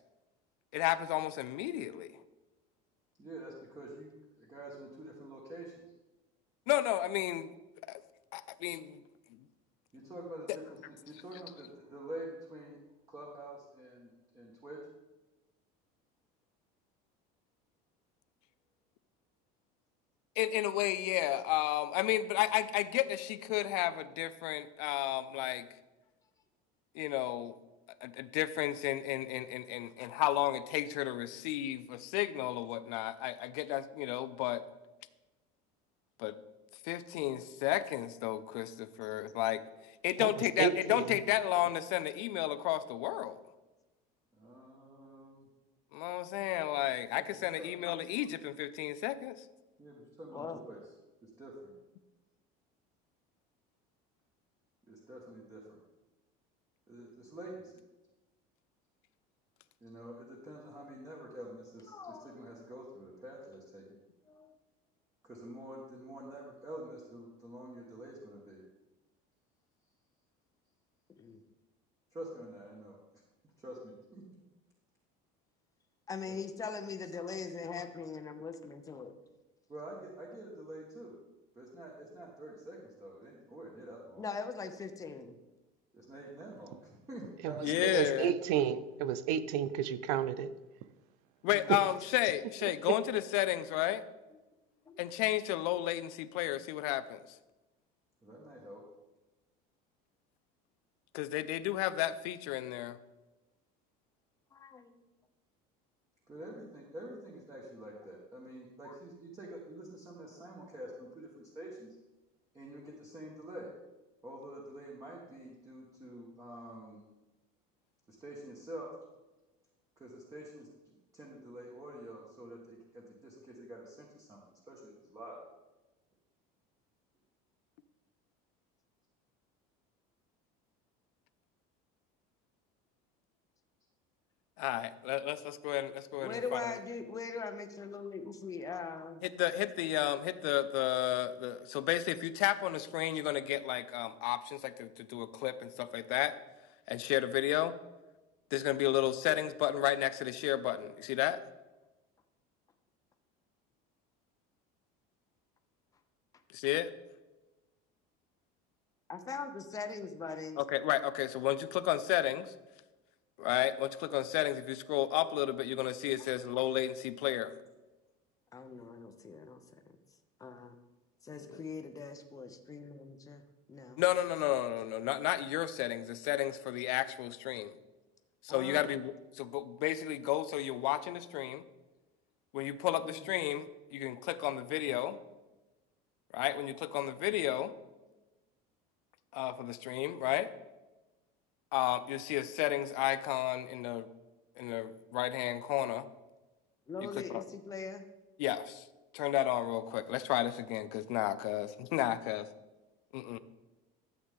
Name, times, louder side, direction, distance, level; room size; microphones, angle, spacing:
voice 1, 0.7-2.1 6.7-7.5 7.9-8.0 8.3-9.0 9.3-9.4 20.4-25.7 26.9-27.5 28.0-34.6 36.2-36.4 36.8-39.6 40.0-43.4 45.9-49.4 87.6-88.3 91.4-94.0 95.0-97.2 101.1-103.0 134.6-136.8 139.2-146.3 146.9-147.8 148.5-151.4 156.5-156.9 160.6-162.5 163.4-167.5 171.5-171.6 174.0-177.7 178.4-181.6 182.5-185.2 186.3-187.7 189.3-190.5 191.7-194.1 194.6-196.1 197.0-197.4 198.4-198.9 199.1-202.5 203.1-203.4, left 15 dB, 90° left, 0.6 m, -32 dB
voice 2, 3.2-4.1 4.4-5.8 9.9-12.8 13.1-14.8 44.3-45.5 47.1-47.3 47.6-47.7 49.8-50.8 51.2-51.7 54.9-55.8 56.9-57.8 59.8-63.8 65.2-68.6 72.1-73.0 73.6-74.2 76.3-76.4 79.7-81.2 81.5-84.2 85.9-87.9 98.2-98.8 106.3-112.0 112.5-113.7 114.2-117.0 118.1-118.9 120.0-120.7 121.1-125.4, right 1 dB, 15° right, 1.5 m, -47 dB
voice 3, 40.6-41.1 87.8-90.5 91.7-91.8, right 10 dB, 90° right, 0.6 m, -31 dB
voice 4, 61.9-62.3 64.3-64.5 71.2-71.4 76.1-79.1 84.2-85.3 91.4-91.7 94.9-95.0 104.5-105.0 108.8-108.9 136.2-139.2 159.1-160.6 168.5-169.8 170.4-170.8 171.2-173.4 173.7-174.0 178.5-179.0 183.0-183.3 196.9-198.1, left 5 dB, 20° left, 0.8 m, -42 dB
13.0 x 8.1 x 3.7 m
cardioid pair, 155°, 19 cm